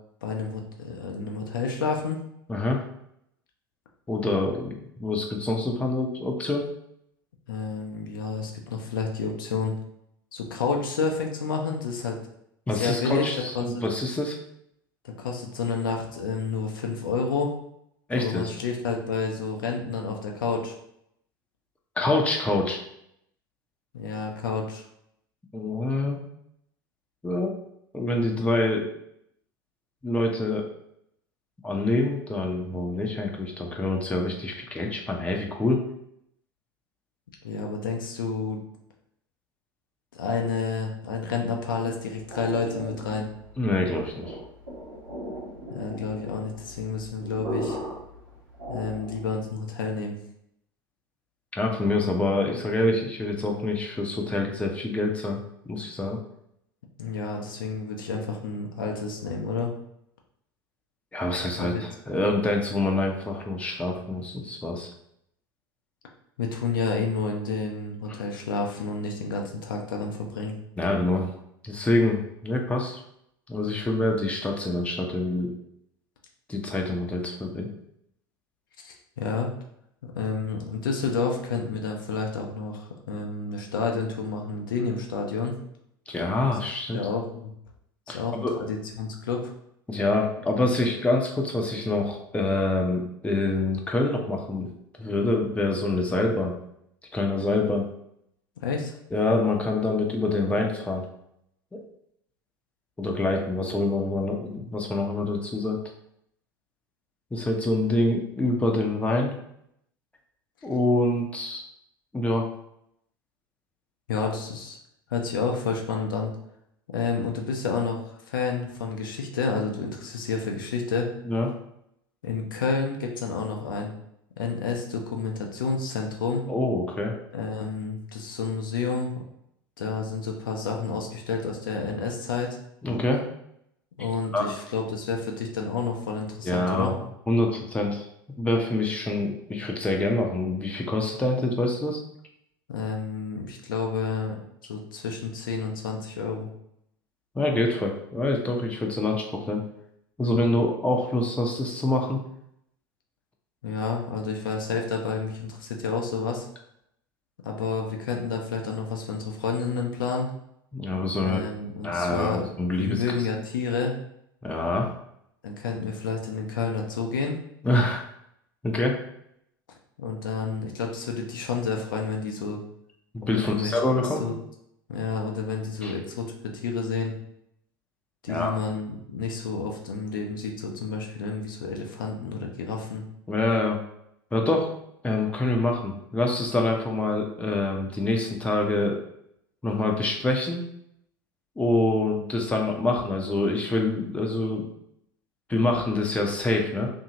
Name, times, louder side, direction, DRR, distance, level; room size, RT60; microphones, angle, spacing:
voice 1, 0.2-2.2 7.5-9.7 10.3-12.2 12.8-13.3 13.5-13.8 15.2-17.5 18.1-20.7 23.9-24.8 37.4-38.6 40.1-43.3 45.7-47.8 48.7-50.2 57.0-59.7 61.6-61.8 66.4-70.5 78.8-79.5 80.2-85.6 86.9-87.5 88.1-89.5 98.6-98.9 114.1-114.8 115.1-116.3 116.9-118.0 118.3-121.1 122.2-123.9 124.4-126.4 127.3-129.1 129.8-132.6 134.0-136.9 142.7-144.4 144.7-146.5 153.6-156.5 157.4-160.3 161.2-162.5 162.8-163.9 165.4-167.4 170.0-172.6 173.3-173.8 174.2-174.4 174.9-177.2 178.2-183.0, left 5 dB, 75° left, 1 dB, 0.5 m, -30 dB
voice 2, 2.5-2.8 4.1-6.7 12.7-14.4 18.1-18.5 22.0-22.8 25.5-26.2 27.2-27.5 27.9-28.9 30.0-30.6 31.6-35.8 43.6-44.4 51.5-55.4 55.7-56.2 61.1-64.9 70.8-71.3 71.6-73.0 73.5-75.5 76.5-77.7 86.1-87.0 88.1-88.6 89.9-94.7 95.0-96.6 97.1-97.9 99.1-101.1 101.7-101.8 103.0-105.8 107.3-109.3 110.6-111.6 112.1-112.5 121.2-121.5 126.5-127.2 132.8-133.2 134.0-134.1 134.3-134.5 136.4-138.0 138.4-142.0 147.3-149.6 150.2-152.2 160.7-161.4 161.8-163.0 164.4-164.9 167.6-168.0 168.6-169.0 173.1-174.2 175.8-175.9 178.3-178.5 183.3-183.8 184.3-184.7 185.0-189.0 189.6-190.6 191.6-194.7 195.5-196.9, left 2 dB, 10° left, 1 dB, 0.6 m, -26 dB
sound 1, 41.5-49.4, right 1 dB, 90° right, 1.2 m, -38 dB
2.7 x 2.6 x 2.8 m, 0.75 s
figure-of-eight pair, 75°, 11 cm